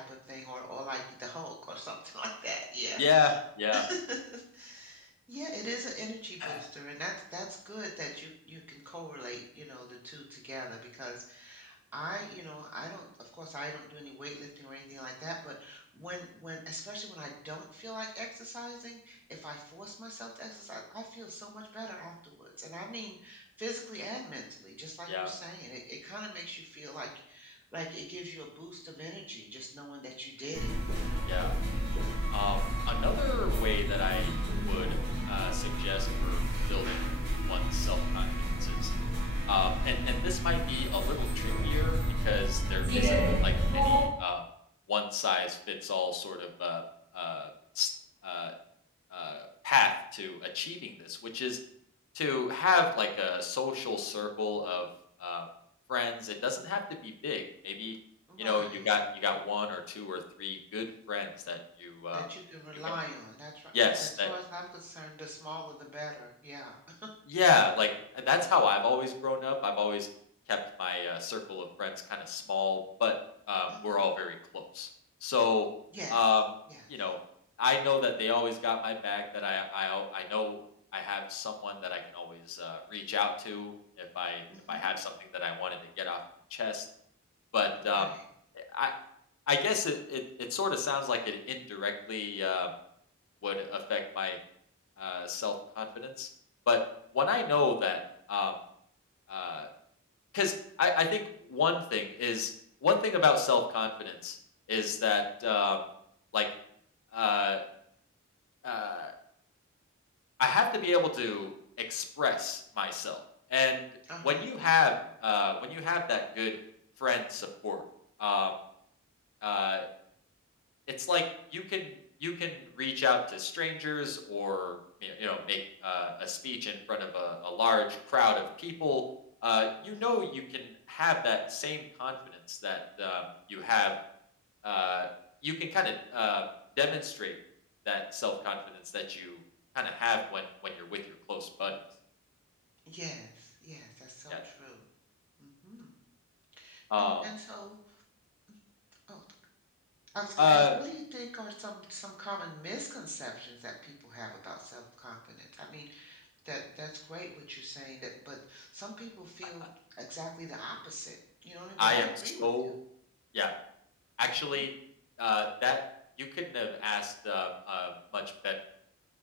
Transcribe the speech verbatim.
of thing, or or like the Hulk or something like that. Yeah. Yeah, yeah. Yeah, it is an energy booster, and that's that's good that you you can correlate, you know, the two together because I, you know, I don't, of course, I don't do any weightlifting or anything like that, but when when especially when I don't feel like exercising, if I force myself to exercise, I feel so much better afterwards. And I mean physically and mentally, just like you're Yeah. saying. It it kind of makes you feel like like it gives you a boost of energy just knowing that you did it. Yeah. Um, another way that I would uh, suggest for building one's self-confidence is, um, and, and this might be a little trickier because there isn't like any uh, one-size-fits-all sort of uh, uh, s- uh, uh, path to achieving this, which is to have like a social circle of uh, friends. It doesn't have to be big. Maybe you know you Right. got you got one or two or three good friends that you uh, That you can you can rely on. That's right. As, yes as far that as I'm concerned, the smaller the better. Yeah. yeah like that's how I've always grown up. I've always kept my uh, circle of friends kind of small, but um, we're all very close. So Yes. um, you Yes. know I know that they always got my back. That I I al- I know I have someone that I can always uh, reach out to if I if I hmm have something that I wanted to get off my chest. But um, Right. I I guess it, it, it sort of sounds like it indirectly uh, would affect my uh, self confidence. But when I know that, um, because I, I think one thing is one thing about self confidence is that um, like uh, uh, I have to be able to express myself. And when Uh-huh. you have uh, when you have that good friend support, um, uh, it's like you can you can reach out to strangers or you know you know, make uh, a speech in front of a, a large crowd of people. Uh, you know you can have that same confidence that um, you have. Uh, you can kind of uh, demonstrate that self confidence that you kind of have when when you're with your close buddies. Yes. Yes. That's so Yeah. true. hmm And Um, and so, oh, I was gonna ask, uh, what do you think are some some common misconceptions that people have about self-confidence? I mean, that that's great what you're saying that, but some people feel exactly the opposite. You know what I mean? But I I am agree with you. so yeah. hmm Actually, uh, that you couldn't have asked uh, a much better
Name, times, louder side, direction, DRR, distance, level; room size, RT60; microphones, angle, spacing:
voice 1, 0.0-3.4 3.7-31.4 58.3-58.9 62.1-67.1 73.7-74.0 75.9-76.2 76.7-77.0 84.5-85.0 87.8-88.2 114.1-114.6 130.1-130.3 142.9-144.8 145.4-145.9 146.6-148.0 148.5-148.6 149.1-149.2 150.1-159.7 160.0-162.5 164.4-164.7, equal, 10° right, -2 dB, 0.5 m, -43 dB
voice 2, 3.0-3.3 3.6-3.8 6.4-6.6 25.1-25.3 31.3-31.5 32.3-34.3 34.7-35.0 35.3-36.4 36.7-37.0 37.5-38.3 38.6-38.9 39.5-42.0 42.2-44.4 44.9-46.8 47.1-47.5 47.8-47.9 48.2-48.5 49.1-51.6 52.2-54.9 55.2-55.4 55.9-57.9 58.4-62.3 63.7-64.3 67.3-70.1 70.5-73.2 73.5-74.9 75.2-75.7 76.1-76.4 76.9-77.2 77.6-80.6 80.9-84.4 84.7-86.2 86.5-86.9 87.5-88.1 88.5-88.9 89.5-90.2 90.5-92.7 93.4-94.4 95.0-96.3 96.7-96.8 97.1-98.0 98.3-98.6 99.3-99.7 100.3-100.5 100.8-102.5 102.8-104.4 104.7-105.8 106.3-106.5 107.1-107.6 108.6-109.1 110.4-111.5 111.9-113.2 113.5-113.9 114.2-115.0 115.2-116.6 117.0-117.8 118.2-118.5 119.4-119.8 121.0-121.2 121.5-129.0 129.4-132.2 132.5-133.2 133.5-133.9 134.6-135.1 135.4-136.5 136.8-137.4 137.9-138.6 138.9-139.4 139.7-141.0 141.3-141.8 144.3-144.4 146.9-147.2 150.4-150.8 159.4-159.5 161.8-162.1 162.4-162.7 163.3-163.5 164.2-164.7 165.2-165.8 166.2-168.5, left 5 dB, 90° left, 6 dB, 0.4 m, -30 dB
sound 1, 30.5-44.1, equal, 50° right, 0.8 m, -30 dB
4.5 x 3.2 x 2.3 m, 0.66 s
head